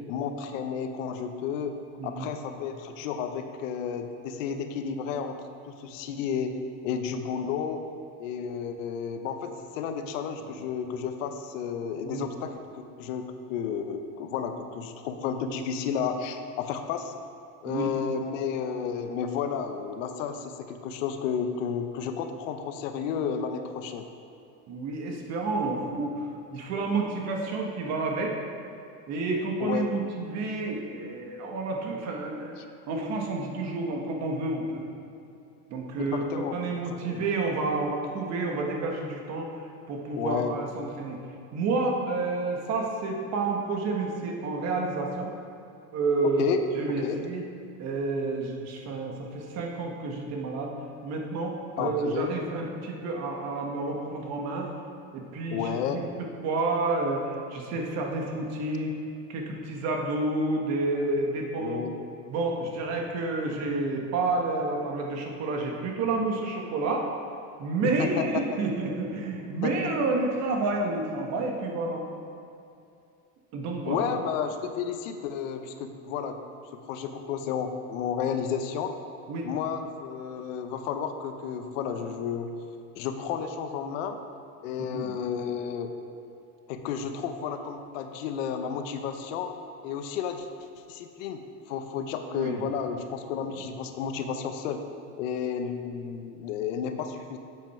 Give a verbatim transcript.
m'entraîner quand je peux. Après, ça peut être dur avec euh, d'essayer d'équilibrer entre tout ceci et, et du boulot. Et euh, bah, en fait, c'est l'un des challenges que je, que je fasse euh, et des obstacles que je, que, que, voilà, que, que je trouve un peu difficile à, à faire face. Euh, mais, euh, mais voilà, la salle, c'est c'est quelque chose que, que, que je compte prendre au sérieux l'année prochaine. Oui, espérons. Il faut la motivation qui va avec. Et quand on est Ouais, motivé, on a tout. Enfin, en France, on dit toujours quand on veut, on peut. Donc, euh, quand on exactement. est motivé, on va, on va trouver, on va dégager du temps pour pouvoir Ouais, euh, s'entraîner. Moi, euh, ça, c'est pas un projet, mais c'est en réalisation. ok, Euh, Dieu ok. merci. Euh, je- je- enfin, ça fait cinq ans que j'étais malade. Maintenant, Ah, ok. euh, j'arrive un petit peu à, à me reprendre en main. Et puis, j'ai pris un peu Ouais, de poids. euh, j'essaie de faire des footings, quelques petits abdos, des, des pompes. oui, Bon, je dirais que j'ai pas la tablette de chocolat, j'ai plutôt la mousse au chocolat. Mais, mais euh, le travail, le travail, et puis voilà. Donc Ouais, voilà. bah, je te félicite euh, puisque voilà, ce projet pour toi c'est en, en réalisation. Oui, Moi, il va falloir que, que, voilà, je, je, je prends les choses en main et, euh, et que je trouve, voilà, comme tu as dit, la, la motivation et aussi la discipline. Il faut, faut dire que oui, voilà, je pense que la motivation seule est- est- n'est pas suffisante.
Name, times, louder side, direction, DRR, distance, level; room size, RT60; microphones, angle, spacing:
voice 1, 0.1-1.7 2.0-5.4 5.7-6.5 6.8-7.8 8.2-17.1 17.6-24.1 29.6-29.8 32.6-32.7 36.0-36.6 37.1-37.3 40.2-40.6 46.4-46.6 47.0-47.2 51.8-52.3 55.5-56.0 61.6-62.0 67.8-68.3 68.5-68.6 69.6-69.7 73.9-76.4 76.7-78.9 79.4-82.5 83.0-84.2 84.6-85.9 86.7-89.5 89.8-90.5 90.9-91.4 91.7-94.8 95.2-97.4, left 7 dB, 85° left, 7 dB, 0.9 m, -32 dB
voice 2, 2.0-2.3 12.0-12.3 17.6-17.9 24.7-26.2 26.5-28.3 29.1-32.5 32.9-34.9 35.7-39.5 39.9-41.2 41.5-45.3 45.9-47.4 47.8-50.7 51.0-54.7 55.1-56.1 56.4-59.0 59.3-61.8 62.3-67.1 67.6-72.1 73.5-74.1 79.3-79.5 84.9-85.1 92.3-92.6, right 3 dB, 45° right, 1 dB, 1.4 m, -29 dB
9.3 x 7.5 x 4.4 m, 2.6 s
supercardioid pair, 150°, 37 cm